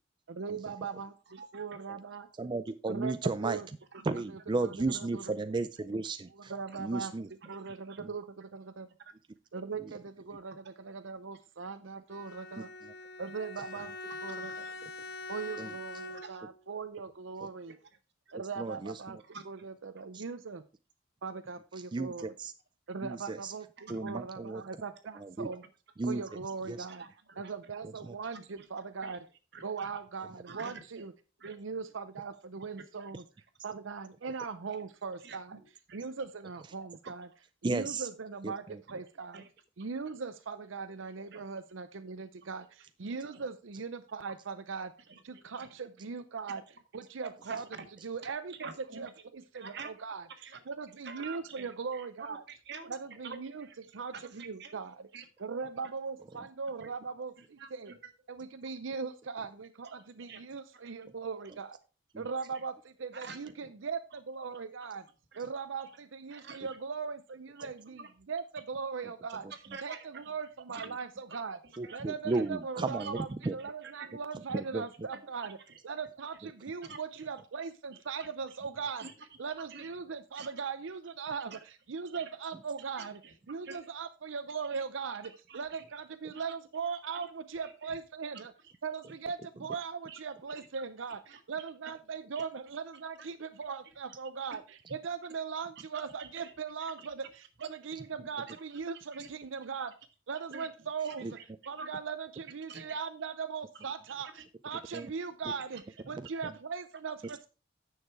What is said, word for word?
Rebaba Sikuraba Somebody unmute your mic. Pray, Lord, use me for the next generation. Use me. For your glory, oh God, for your glory. Yes, Lord. Yes, Lord. Use us, Father God, for your Use glory. us. Use us. No matter what As a vessel for your use us. glory, Yes, God. As a vessel, Lord. want you, Father God, go out, God. Want you to use, Father God, for the win souls, Father God, in our homes first, God. Use us in our homes, God. Use Yes. us in the Yes, Lord. marketplace, God. Use us, Father God, in our neighborhoods, in our community, God. Use us unified, Father God, to contribute, God, what you have called us to do. Everything that you have placed in us, oh God. Let us be used for your glory, God. Let us be used to contribute, God. Rebabosando, rababosite. And we can be used, God. We're called to be used for your glory, God. Rababosite, that you can get the glory, God. Rababosite, used for your glory, so you may be get the glory, oh God. Take the glory from our lives, oh God. Let us Glory. Come on, let's get not glorify it in ourselves, God. Let us contribute what you have placed inside of us, oh God. Let us use it, Father God. Use it up. Use us up, oh God. Use us up for your glory, oh God. Let us contribute. Let us pour out what you have placed in. Let us begin to pour out what you have placed in, God. Let us not stay dormant. Let us not keep it for ourselves, oh God. It doesn't belong to us. Our gift belongs for the for the kingdom, God, to be used for the kingdom, God. Let us win souls. Father God, let us contribute to the contribute, God, what you have placed in us for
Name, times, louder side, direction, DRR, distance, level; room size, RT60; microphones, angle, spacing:
voice 1, 0.3-2.3 2.9-3.1 3.4-3.7 4.3-5.5 6.3-7.1 7.5-8.9 9.5-12.7 13.2-13.9 14.2-14.5 15.3-17.7 18.3-19.2 19.5-20.6 21.2-22.3 22.9-23.7 24.0-25.6 26.1-27.0 27.4-29.2 29.6-31.1 31.4-33.2 33.6-35.6 35.9-37.3 37.6-38.6 38.9-39.4 39.8-44.9 45.2-46.6 46.9-47.6 48.0-48.7 49.0-49.1 49.5-50.2 50.7-52.4 52.9-53.7 53.9-54.9 55.4-57.9 58.3-61.8 62.2-65.0 65.4-69.5 69.8-71.6 71.9-75.6 75.8-79.1 79.4-83.2 83.5-88.5 88.8-99.9 100.3-101.3 101.7-107.5, right 5 dB, 80° right, 11 dB, 0.6 m, -39 dB
voice 2, 1.3-1.6 3.9-4.0 5.5-5.6 6.7-6.8 7.4-8.0 9.0-9.1 14.3-14.7 15.1-15.2 16.2-16.4 17.7-17.8 19.2-19.6 23.8-24.1 26.3-26.4 26.8-27.5 28.3-28.7 29.0-29.2 29.5-30.0 30.4-31.1 31.4-31.6 32.7-33.1 35.2-36.0 37.0-37.1 39.3-39.5 39.8-39.9 41.3-41.4 42.4-42.5 43.3-43.4 45.0-45.7 46.5-46.6 47.4-47.7 48.2-49.1 49.5-49.9 50.4-50.6 51.0-53.0 53.2-53.7 54.1-54.8 55.1-55.3 56.8-56.9 57.4-57.9 59.8-60.4 60.7-60.9 62.4-62.6 63.1-63.5 65.3-65.4 66.3-66.8 67.6-68.1 69.6-70.3 70.7-70.9 71.3-71.4 71.6-72.0 72.3-72.5 72.9-73.2 73.6-74.1 75.1-75.2 75.7-75.8 76.8-77.2 78.2-78.6 79.0-79.1 79.7-79.9 80.3-80.6 81.5-81.6 82.1-82.4 83.0-83.9 84.7-84.8 85.5-86.0 86.3-86.4 87.1-88.0 88.3-88.7 90.1-90.2 90.5-90.6 91.3-91.4 92.3-92.4 93.2-93.3 93.8-93.9 94.5-94.6 95.9-96.5 97.0-97.1 97.6-97.7 98.1-98.8 99.1-99.3 100.5-101.4 101.7-102.0 102.7-103.0 103.7-104.5 104.7-105.8 106.4-106.5 107.2-107.3, right 5 dB, 60° right, 7 dB, 1.6 m, -49 dB
voice 3, 2.4-3.6 4.0-6.5 6.8-7.3 8.0-8.1 9.8-9.9 12.6-12.9 15.6-15.7 18.3-19.2 20.1-20.2 21.9-22.5 23.0-23.5 23.9-24.6 25.2-25.5 26.0-26.2 26.7-26.9 27.8-28.2 37.6-38.1 38.4-38.8 62.1-62.3 71.8-73.5 74.5-74.8 101.2-101.3 104.9-105.1 106.1-106.5, right 3 dB, 25° right, 11 dB, 0.4 m, -34 dB
Bowed string instrument, 12.1-16.6, left 3 dB, 55° left, 0.9 m, -43 dB
9.7 x 6.5 x 4.7 m, 0.34 s
head